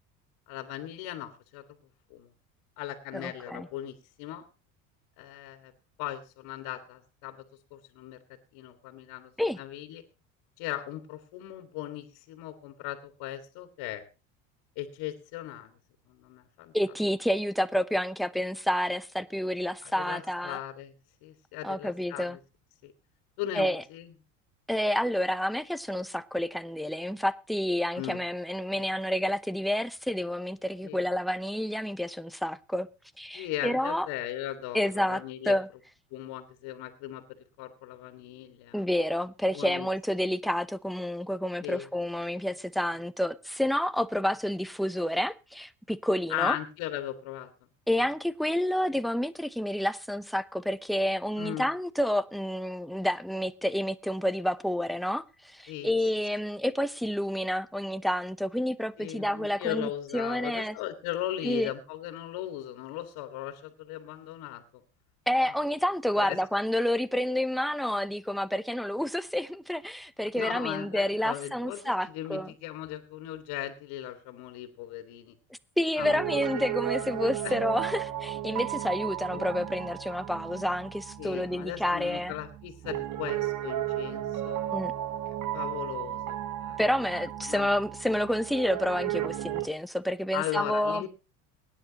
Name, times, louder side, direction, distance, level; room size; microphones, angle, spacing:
voice 1, 0.5-1.6 2.1-2.3 2.8-4.4 5.2-5.7 6.0-7.4 7.7-8.2 8.5-10.0 10.6-14.0 14.8-15.7 16.1-16.7 19.8-20.9 21.2-22.4 22.8-22.9 23.4-24.1 28.0-28.3 28.7-28.8 30.8-31.0 33.3-35.6 36.1-38.9 39.5-39.9 41.6-41.9 46.3-47.5 48.0-48.1 51.4-51.7 55.7-55.9 59.0-64.8 65.4-65.5 66.2-66.4 70.3-75.3 76.0-76.7 77.4-77.5 79.3-79.5 81.2-84.6 85.3-86.8 87.5-87.7 90.3-91.1, left 13 dB, 70° left, 2.2 m, -38 dB
voice 2, 3.1-3.7 9.4-9.6 16.7-20.6 21.6-22.4 23.5-23.8 24.7-32.9 33.2-34.1 34.7-35.7 38.7-46.6 47.9-60.7 61.4-61.7 65.3-72.5 75.8-82.3 84.7-84.9 86.8-91.1, left 1 dB, ahead, 0.8 m, -29 dB
Piano, 76.0-89.7, right 12 dB, 50° right, 1.3 m, -34 dB
23.5 x 10.0 x 3.0 m
supercardioid pair, 100°, 39 cm